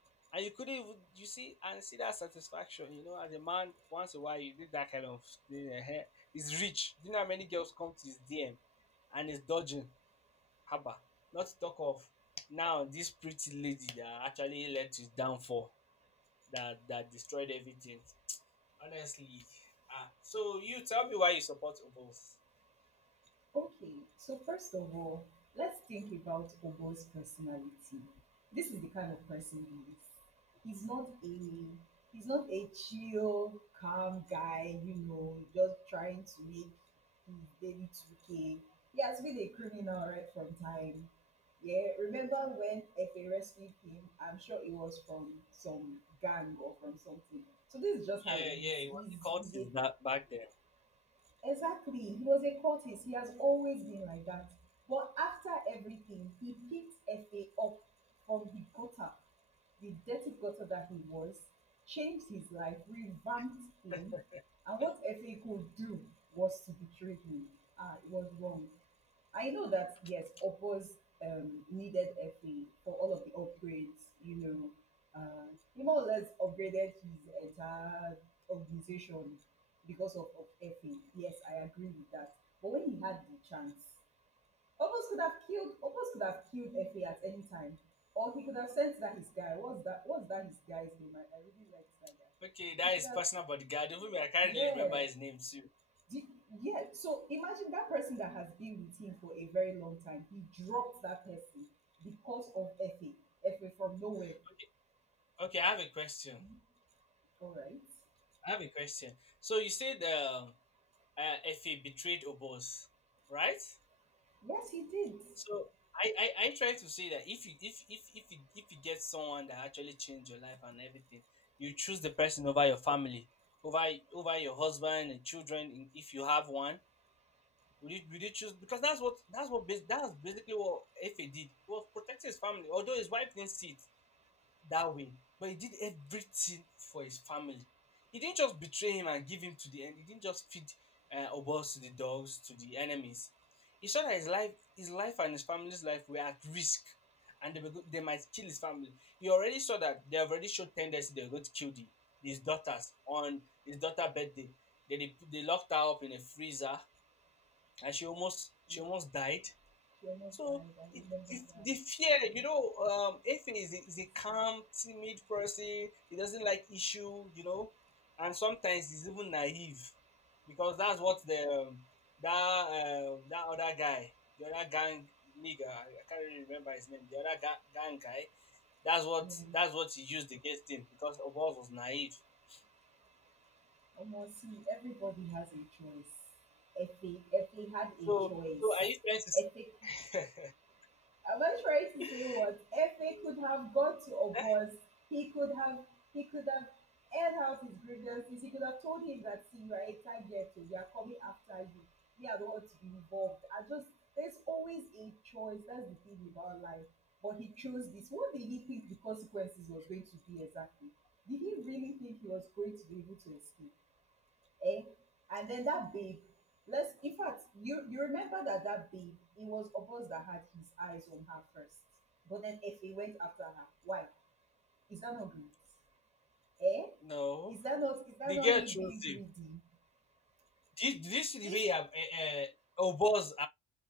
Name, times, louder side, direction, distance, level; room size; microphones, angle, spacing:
voice 1, 0.3-6.1 6.3-8.6 9.1-9.9 10.7-11.0 11.3-12.1 12.4-15.7 16.5-18.0 18.3-18.4 18.8-22.1 48.3-50.5 63.9-64.4 92.4-95.7 105.4-106.4 108.4-109.1 109.4-110.5 111.2-112.8 113.3-113.7 115.5-115.7 115.9-121.2 121.6-123.2 123.6-126.8 127.8-133.7 134.6-136.6 136.9-137.6 138.1-140.7 141.1-143.3 143.8-146.8 147.4-151.9 152.2-154.5 154.9-156.8 157.8-159.5 160.4-160.6 160.9-167.7 168.2-169.9 170.5-171.8 172.2-174.1 174.4-175.1 175.4-178.3 178.8-182.1 182.5-182.6 188.1-188.3 188.6-189.4 189.9-190.5 192.3-192.4 194.3-194.5 227.1-227.6 228.3-229.2 230.8-233.5, left 3 dB, 20° left, 0.6 m, -38 dB
voice 2, 23.5-25.3 25.6-28.1 28.5-29.9 30.6-31.8 32.1-36.7 37.3-37.9 38.3-38.6 38.9-41.1 41.6-47.4 47.7-49.7 51.4-54.5 54.9-57.8 58.3-59.2 59.8-61.4 61.9-64.2 64.7-67.5 67.8-68.7 69.3-70.9 71.2-73.9 74.2-74.7 75.1-78.2 78.5-79.4 79.9-82.3 82.6-83.7 84.8-87.8 88.2-91.4 91.7-92.1 93.0-93.2 94.4-95.1 96.1-101.7 102.0-103.2 103.4-104.4 106.4-106.6 107.4-107.8 114.4-115.3 158.7-158.9 160.0-161.7 179.2-179.6 184.0-186.0 186.8-188.6 189.3-189.7 191.2-194.8 195.1-195.8 196.1-196.8 197.1-201.8 202.2-203.8 204.2-206.9 207.2-210.9 211.3-213.7 214.6-214.9 215.3-216.2 216.7-221.7 222.3-224.1 224.9-225.5 226.6-226.9 227.5-229.6 231.4-231.6, right 3 dB, 20° right, 0.8 m, -40 dB
3.1 x 2.2 x 2.7 m
cardioid pair, 90°, 30 cm